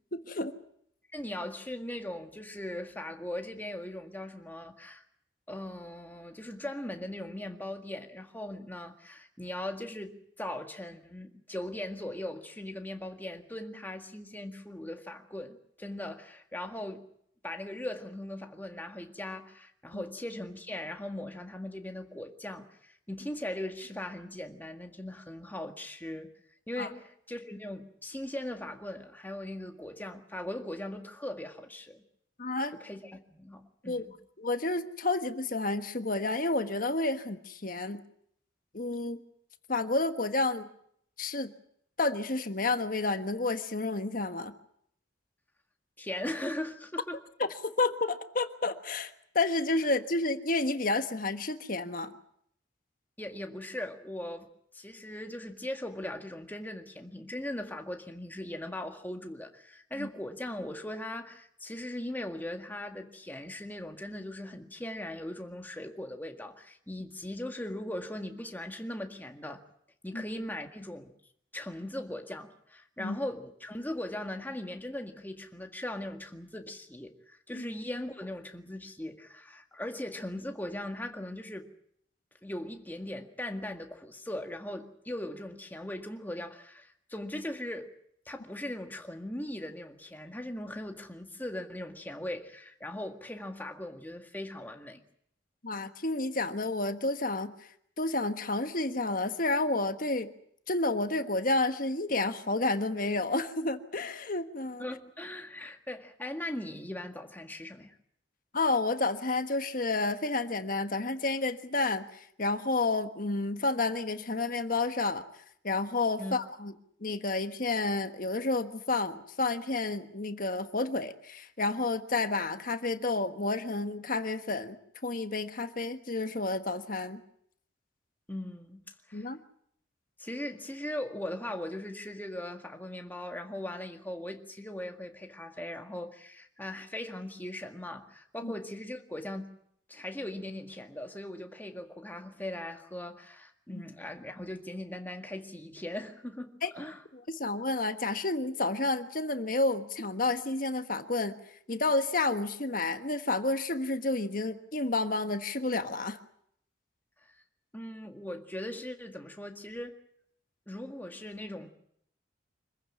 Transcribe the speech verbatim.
那你要去那种，就是法国这边有一种叫什么，嗯、就是专门的那种面包店。然后呢，你要就是早晨九点左右去那个面包店蹲它新鲜出炉的法棍，真的。然后把那个热腾腾的法棍拿回家，然后切成片，然后抹上他们这边的果酱。你听起来这个吃法很简单，但真的很好吃。因为啊，就是那种新鲜的法棍，还有那个果酱，法国的果酱都特别好吃，就啊，配起来很好。我嗯，我就是超级不喜欢吃果酱，因为我觉得会很甜。嗯，法国的果酱是到底是什么样的味道？你能给我形容一下吗？甜。但是就是就是因为你比较喜欢吃甜嘛。也也不是，我其实就是接受不了这种真正的甜品，真正的法国甜品是也能把我 hold 住的。但是果酱，我说它其实是因为我觉得它的甜是那种真的就是很天然，有一种那种水果的味道，以及就是如果说你不喜欢吃那么甜的，你可以买那种橙子果酱。然后橙子果酱呢，它里面真的你可以橙的吃到那种橙子皮，就是腌过的那种橙子皮，而且橙子果酱它可能就是有一点点淡淡的苦涩，然后又有这种甜味中和掉。总之就是它不是那种纯腻的那种甜，它是那种很有层次的那种甜味，然后配上法棍，我觉得非常完美。哇，听你讲的，我都想都想尝试一下了。虽然我对真的我对果酱是一点好感都没有。嗯，对，哎，那你一般早餐吃什么呀？哦，我早餐就是非常简单，早上煎一个鸡蛋，然后嗯放到那个全麦面包上，然后放嗯那个一片，有的时候不放，放一片那个火腿，然后再把咖啡豆磨成咖啡粉，冲一杯咖啡，这就是我的早餐。嗯，你呢？其实其实我的话，我就是吃这个法棍面包，然后完了以后，我其实我也会配咖啡，然后啊、非常提神嘛。包括其实这个果酱还是有一点点甜的，所以我就配一个苦咖啡来喝。嗯啊，然后就简简单单开启一天。我想问了，假设你早上真的没有抢到新鲜的法棍，你到了下午去买，那法棍是不是就已经硬邦邦的吃不了了？嗯，我觉得是怎么说？其实如果是那种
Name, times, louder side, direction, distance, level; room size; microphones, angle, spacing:
voice 1, 0.1-0.5 19.9-20.0 26.8-26.9 32.4-32.8 33.9-34.1 34.4-38.0 38.7-39.2 39.7-40.7 41.2-41.5 42.0-44.5 47.6-52.1 60.0-60.1 70.1-70.2 73.0-73.2 77.5-77.7 95.6-97.5 98.0-100.3 100.7-104.8 108.5-115.2 115.6-116.7 117.0-124.8 125.0-127.2 129.1-129.4 138.4-138.5 143.7-143.8 146.6-146.7 147.3-151.4 151.7-156.2, left 2 dB, 45° left, 1.4 m, -30 dB
voice 2, 1.1-5.0 5.5-17.0 17.4-26.3 26.7-32.0 32.7-34.1 46.0-47.2 53.2-54.5 54.7-69.6 70.0-71.1 71.5-81.7 82.4-87.9 88.3-95.0 104.8-107.9 116.2-116.4 128.3-129.3 130.2-139.5 139.9-147.0 157.2-157.4 157.7-159.9 160.7-161.7, left 1 dB, 10° left, 1.9 m, -39 dB
26.0 x 15.0 x 9.7 m
head